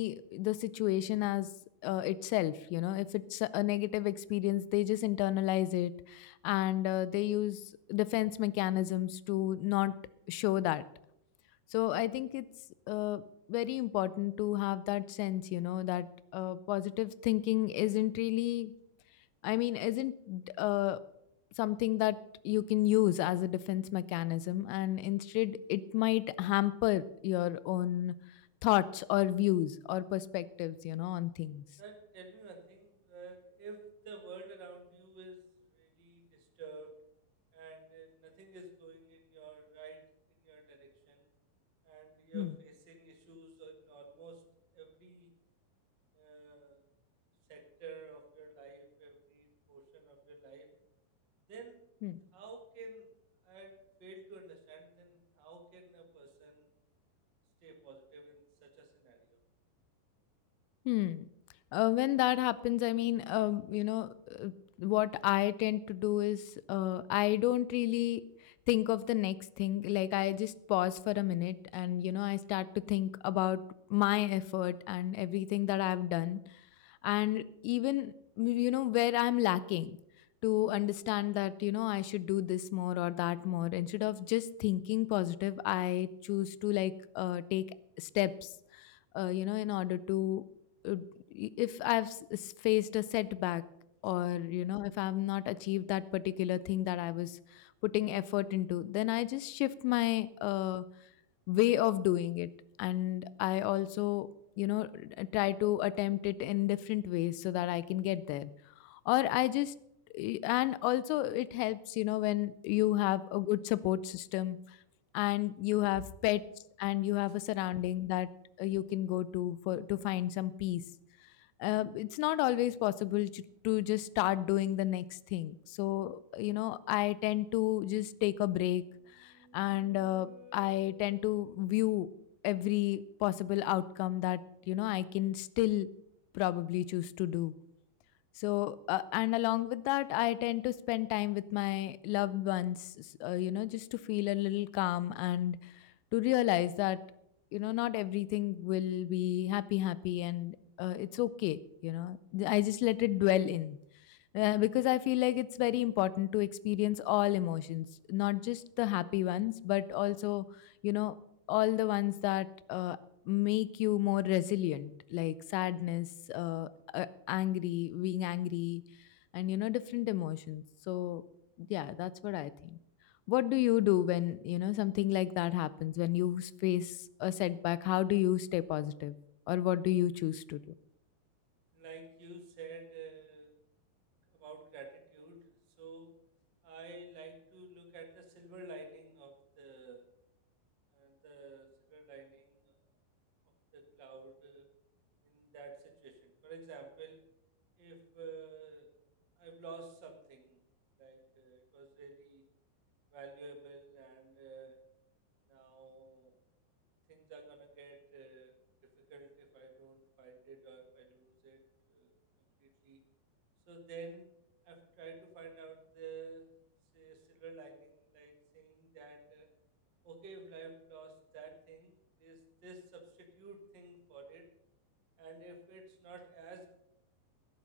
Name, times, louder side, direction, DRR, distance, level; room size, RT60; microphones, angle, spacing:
voice 1, 0.0-1.5 1.8-7.6 7.9-10.0 10.3-10.8 11.7-12.5 12.9-13.2 13.5-16.1 16.3-18.7 19.4-21.0 21.6-22.2 22.5-28.1 28.6-31.7 42.3-42.5 52.0-52.2 60.9-61.3 61.7-64.5 64.8-68.2 68.7-73.6 73.9-76.4 77.0-80.0 80.4-87.7 88.0-88.5 88.8-90.4 90.8-91.1 91.3-93.6 94.0-100.8 101.5-102.5 102.8-104.3 104.6-108.5 108.8-109.7 110.1-114.6 115.1-116.4 116.8-118.3 118.6-120.8 121.6-125.1 125.3-128.8 129.2-132.1 132.4-134.4 134.7-135.9 136.3-137.5 138.4-145.7 146.1-147.0 147.5-153.8 154.3-160.5 160.8-161.1 161.5-163.0 163.3-166.7 166.9-168.8 169.3-171.2 171.6-172.8 173.3-179.2 179.5-180.6, left 16 dB, 85° left, 18 dB, 2.8 m, -31 dB
voice 2, 31.8-35.4 35.7-36.9 37.5-40.0 40.4-41.3 41.8-44.4 44.7-45.3 46.1-46.8 47.5-50.7 51.5-51.8 52.3-53.1 53.4-56.7 57.6-59.4 94.0-94.1 181.7-183.5 184.3-185.4 185.8-186.1 186.6-190.1 190.9-192.7 193.7-194.6 195.2-197.2 197.8-198.9 199.4-200.7 201.0-202.4 203.1-204.8 205.5-206.4 207.1-208.5 209.1-211.6 211.9-212.1 212.6-213.0 213.7-214.3 214.6-216.5 216.9-219.5 220.0-221.9 222.2-224.5 225.2-226.7, right 4 dB, 85° right, 3 dB, 0.9 m, -51 dB
sound 1, 129.0-131.8, left 6 dB, 35° right, 5.0 m, -56 dB
12.5 x 10.5 x 5.7 m, 0.77 s
omnidirectional pair, 5.1 m